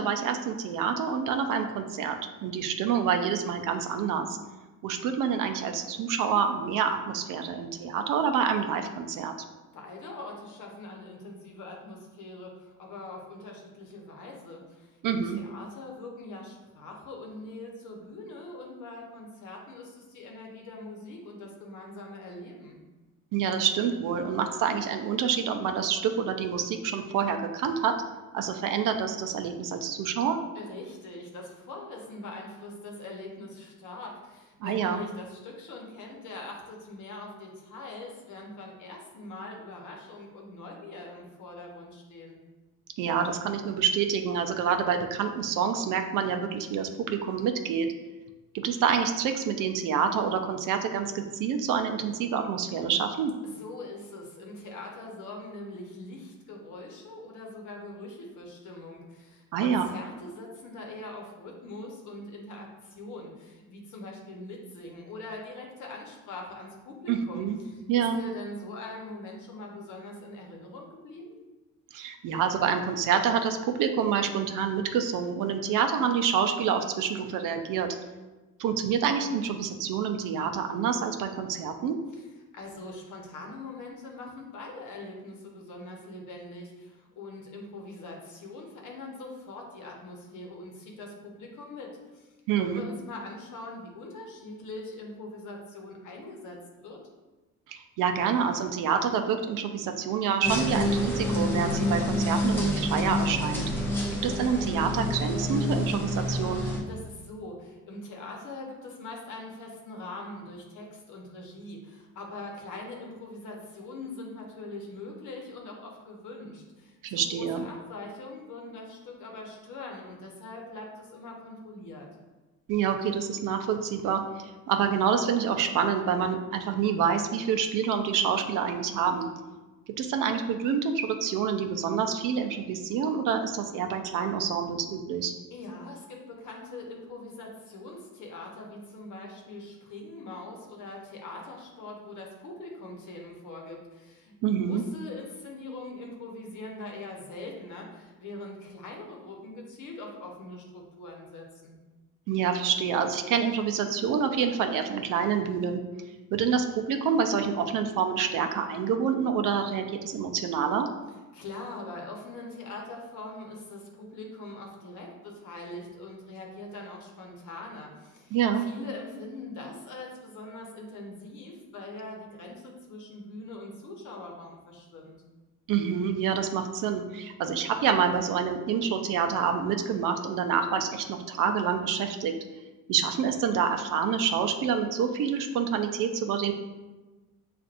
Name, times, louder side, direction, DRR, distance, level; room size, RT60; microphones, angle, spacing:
voice 1, 0.0-2.2 2.4-4.4 4.8-9.3 15.0-15.4 23.3-28.0 28.3-30.4 34.6-35.0 43.0-47.9 48.5-53.3 59.5-59.9 67.1-67.6 67.9-68.2 71.9-78.0 78.6-82.0 92.5-92.8 97.7-103.6 104.2-106.7 117.0-117.7 122.7-124.2 124.7-129.3 130.0-135.3 144.4-144.8 152.3-155.8 156.3-160.9 168.3-168.6 175.7-182.3 182.9-186.5, right 7 dB, 65° right, 6 dB, 0.5 m, -27 dB
voice 2, 9.7-22.8 30.5-42.4 53.4-71.4 82.1-82.3 82.5-92.3 92.6-97.0 106.8-122.1 135.5-151.8 161.3-175.1, left 2 dB, 60° left, 0 dB, 1.0 m, -42 dB
sound 1, 100.4-106.8, left 1 dB, 5° left, 0.6 m, -28 dB
7.3 x 2.5 x 2.5 m, 1.2 s
cardioid pair, 140°, 35 cm